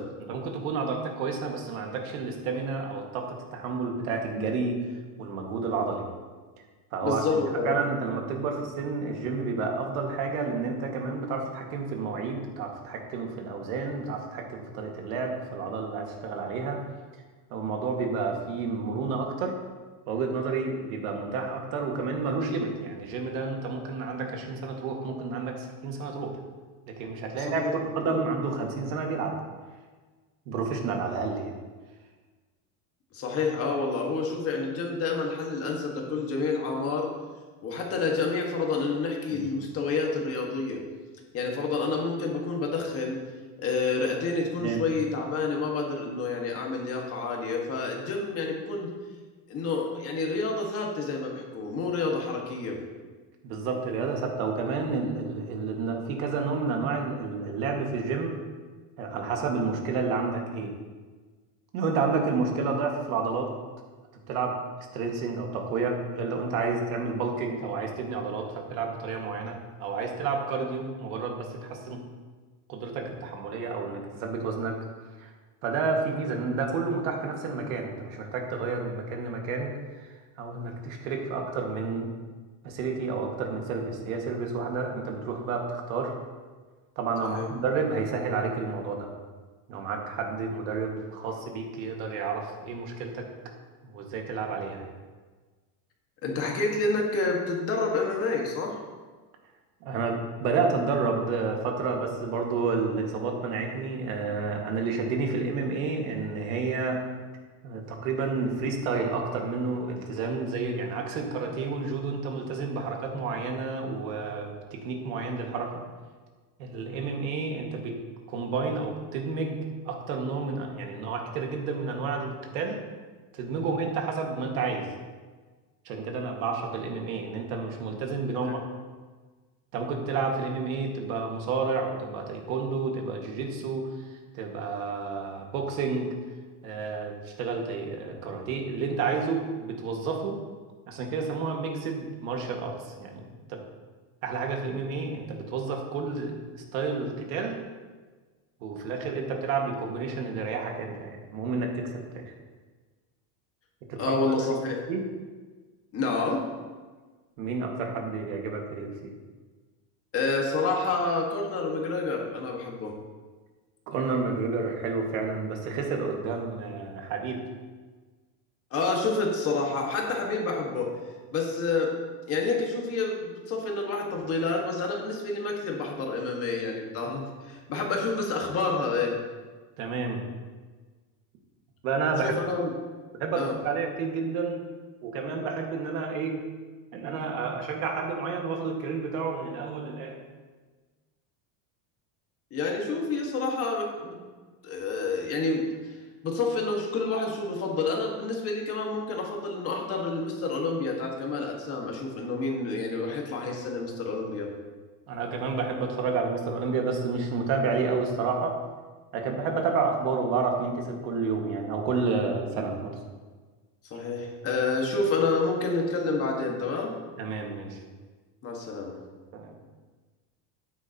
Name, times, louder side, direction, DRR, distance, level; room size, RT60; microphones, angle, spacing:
voice 1, 0.2-4.8 5.2-6.1 6.9-7.2 7.5-16.9 17.5-19.6 20.1-26.4 26.9-29.4 30.5-31.5 39.3-39.4 44.6-44.9 53.4-58.4 59.0-60.7 61.7-63.5 64.3-64.6 64.9-72.0 72.7-74.8 75.2-75.3 75.6-82.1 82.6-86.2 87.0-89.1 89.7-93.3 93.8-94.9 99.8-107.1 107.6-115.8 116.6-118.0 118.3-122.8 123.3-124.9 125.9-128.6 129.7-133.9 134.3-136.1 136.6-140.4 140.9-143.6 144.2-146.4 146.7-147.6 148.6-152.3 153.9-154.6 154.9-155.0 157.4-159.1 163.9-167.4 179.8-180.2 181.8-182.3 183.2-184.7 185.0-186.4 186.9-190.2 205.1-208.6 209.1-213.0 217.2-217.8 219.3-219.5, right 4 dB, 75° right, 1 dB, 2.0 m, -30 dB
voice 2, 7.0-7.8 27.3-27.7 28.0-28.2 33.1-37.1 37.6-40.8 41.3-43.2 43.6-48.9 49.5-52.8 87.2-87.5 96.2-98.8 128.4-128.6 154.0-154.8 155.9-156.4 160.1-163.0 168.7-170.9 171.3-171.9 172.3-179.2 182.2-182.7 183.3-183.5 192.5-194.2 194.6-204.5 213.9-216.9 218.4-219.0, left 3 dB, 35° left, 0 dB, 1.8 m, -29 dB
12.5 x 9.5 x 3.0 m, 1.4 s
cardioid pair, 160°, 41 cm